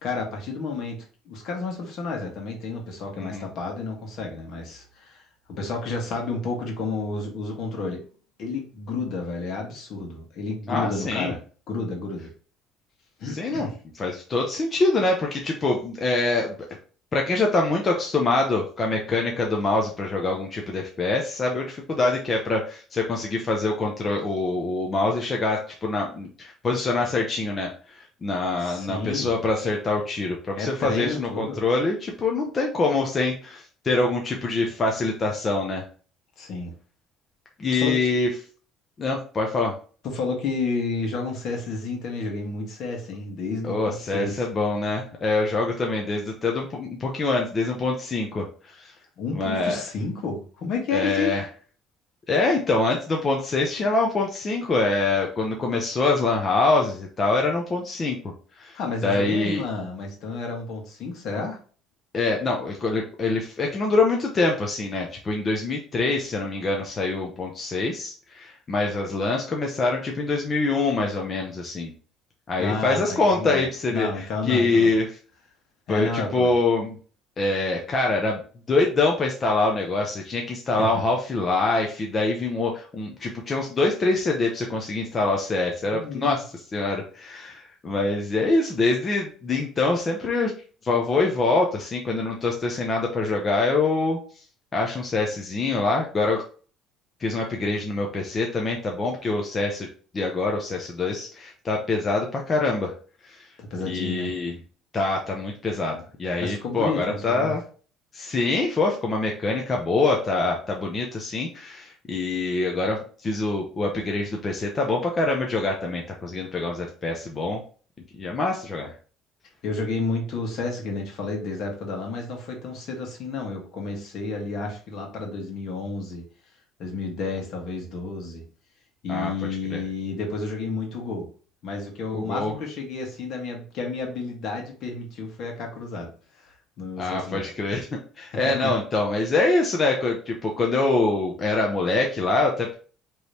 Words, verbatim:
Cara, a partir do momento. Os caras mais profissionais, né? Também tem o pessoal que é mais Uhum. tapado e não consegue, né? Mas o pessoal que já sabe um pouco de como usa, usa o controle, ele gruda, velho. É absurdo. Ele Ah, gruda no sim. cara. Gruda, gruda. Sim, não. Faz todo sentido, né? Porque, tipo, é... pra quem já tá muito acostumado com a mecânica do mouse pra jogar algum tipo de F P S, sabe a dificuldade que é pra você conseguir fazer o controle, o, o mouse e chegar, tipo, na posicionar certinho, né? Na, na Sim. pessoa pra acertar o tiro. Pra você É fazer treino, isso no tudo. controle, tipo, não tem como sem ter algum tipo de facilitação, né? Sim. E... Não, pode falar. Tu falou que joga um CSzinho também, joguei muito C S, hein? Desde o Ô, C S é seis. bom, né? É, eu jogo também, desde até do- um pouquinho antes, desde um ponto cinco. um ponto Mas, cinco? Como é que era isso aí? é... É, então, antes do um ponto seis tinha lá um ponto cinco. É, quando começou as lan houses e tal, era no um ponto cinco. Ah, mas eu joguei Daí, lá, mas então era um ponto cinco, será? é, não, ele, ele- é que não durou muito tempo, assim, né? Tipo, em dois mil e três, se eu não me engano, saiu o um ponto seis, mas as LANs começaram, tipo, em dois mil e um, mais ou menos, assim. Aí Ah, faz as não, então contas aí pra não. você ver Não, então não, então não. que É, foi, não, é bom. tipo, é, cara, era doidão pra instalar o negócio. Você tinha que instalar o Half-Life, daí vinha um, um- tipo, tinha uns dois, três C D pra você conseguir instalar o C S. Era, nossa senhora. Mas é isso, desde de então eu sempre vou e volto, assim, quando eu não tô sem nada pra jogar, eu acho um CSzinho lá. Agora eu fiz um upgrade no meu P C também, tá bom? Porque o C S de agora, o C S dois, tá pesado pra caramba. Tá pesadinho, né? E tá, tá muito pesado. E Mas aí, ficou pô, bonito, agora mas ficou bonito. tá. Sim, pô, ficou uma mecânica boa, tá, tá bonito assim. E agora fiz o, o upgrade do P C, tá bom pra caramba de jogar também, tá conseguindo pegar uns F P S bom. E é massa jogar. Eu joguei muito C S, que nem te falei, desde a época da LAN, mas não foi tão cedo assim, não. Eu comecei ali, acho que lá para dois mil e onze, dois mil e dez, talvez doze. Ah, pode crer. E depois eu joguei muito o Gol. Mas o que eu, O o máximo que eu Gol. cheguei assim, da minha, que a minha habilidade permitiu foi a K cruzado no Ah, pode C S dois. crer. É, não, então, mas é isso, né? co- Tipo, quando eu era moleque lá, eu até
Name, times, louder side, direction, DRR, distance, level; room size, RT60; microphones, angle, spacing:
voice 1, 0.0-5.2 5.5-8.0 8.4-11.4 11.7-12.3 13.2-13.7 28.6-29.3 30.6-31.6 36.4-36.7 37.7-38.0 40.0-44.5 49.2-51.3 58.7-61.6 72.6-73.6 73.9-74.9 75.9-76.5 80.8-80.9 85.8-86.4 103.6-104.3 106.4-107.5 119.6-126.2 126.8-128.4 129.0-131.3 131.6-136.1 136.8-137.4 138.5-138.7, left 3 dB, 60° left, 2 dB, 1.4 m, -31 dB
voice 2, 10.7-11.3 13.2-13.7 14.0-16.6 17.1-35.8 37.6-38.3 39.0-39.8 43.6-48.9 49.3-49.8 50.9-51.4 52.3-59.6 62.1-71.9 72.5-75.1 75.9-77.0 77.4-78.4 78.7-86.4 86.7-90.5 90.8-94.4 94.7-96.4 97.2-99.9 100.1-102.9 103.2-103.5 103.9-104.6 104.9-107.6 108.1-117.6 118.1-118.9 129.1-129.3 129.7-129.8 132.1-132.5 137.0-142.7, left 3 dB, 30° left, 0 dB, 0.6 m, -25 dB
5.0 x 3.1 x 2.8 m, 0.40 s
cardioid pair, 135°, 0 cm